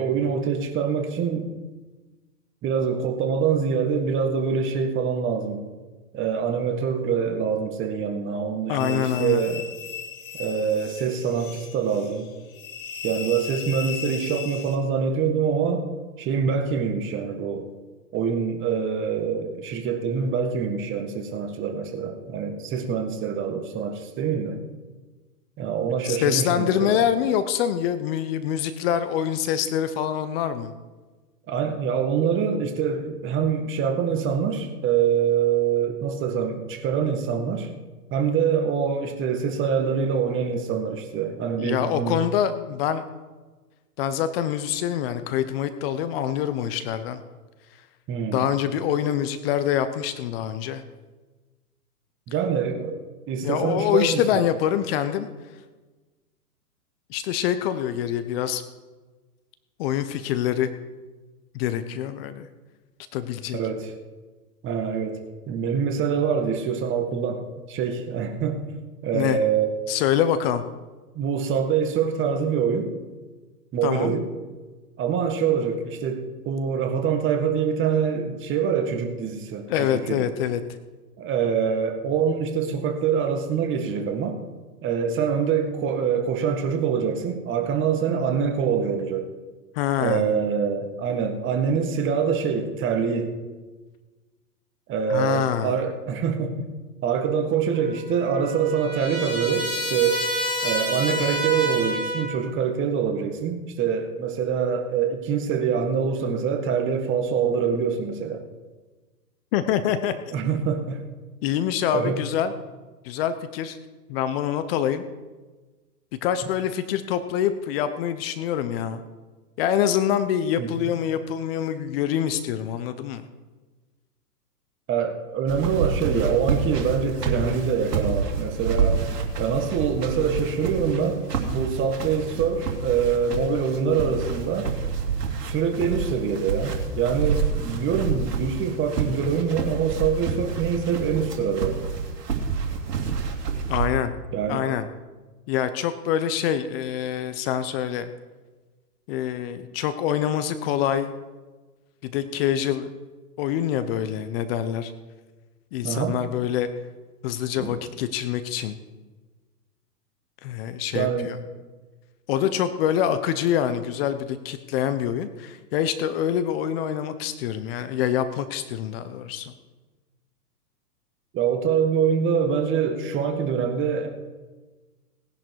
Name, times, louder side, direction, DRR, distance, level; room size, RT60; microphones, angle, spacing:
voice 1, 0.0-1.5 2.6-5.6 6.1-9.6 10.3-12.3 13.0-15.8 16.2-17.7 18.1-24.6 25.6-27.0 31.5-37.7 38.1-42.2 48.1-48.4 52.3-53.0 53.3-54.4 63.5-63.9 64.6-67.4 67.7-68.6 69.0-69.7 71.2-72.9 73.7-74.3 75.0-80.2 81.2-84.4 84.8-89.3 90.0-93.3 94.9-96.7 97.0-100.2 100.6-108.4 110.3-111.0 111.9-112.2 120.6-120.7 124.9-129.0 129.4-134.7 135.4-141.8 144.3-144.7 155.8-156.2 157.6-157.7 160.9-161.3 171.3-174.1, right 7 dB, 25° right, 5 dB, 1.8 m, -25 dB
voice 2, 8.7-9.4 26.0-30.7 41.6-43.1 44.0-47.2 48.3-50.8 53.4-55.3 57.1-58.6 59.8-60.7 61.5-62.5 63.1-63.6 69.1-69.4 69.9-70.6 73.8-74.2 79.7-80.6 89.7-90.3 95.1-95.8 109.5-110.1 111.4-112.5 113.0-113.8 114.1-115.0 116.2-119.0 119.6-123.2 143.7-144.1 144.4-144.9 145.5-148.1 149.1-151.1 152.0-152.9 153.4-154.9 155.7-156.7 157.2-158.8 160.4-161.4 162.3-169.5, left 10 dB, 40° left, 11 dB, 0.9 m, -25 dB
sound 1, 8.8-14.8, left 7 dB, 55° left, 2.6 m, -37 dB
Trumpet, 97.7-102.5, equal, 10° left, 4.9 m, -29 dB
sound 2, 125.5-143.9, right 6 dB, 75° right, 2.7 m, -28 dB
18.5 x 11.0 x 4.7 m, 1.3 s
hypercardioid pair, 120°, 48 cm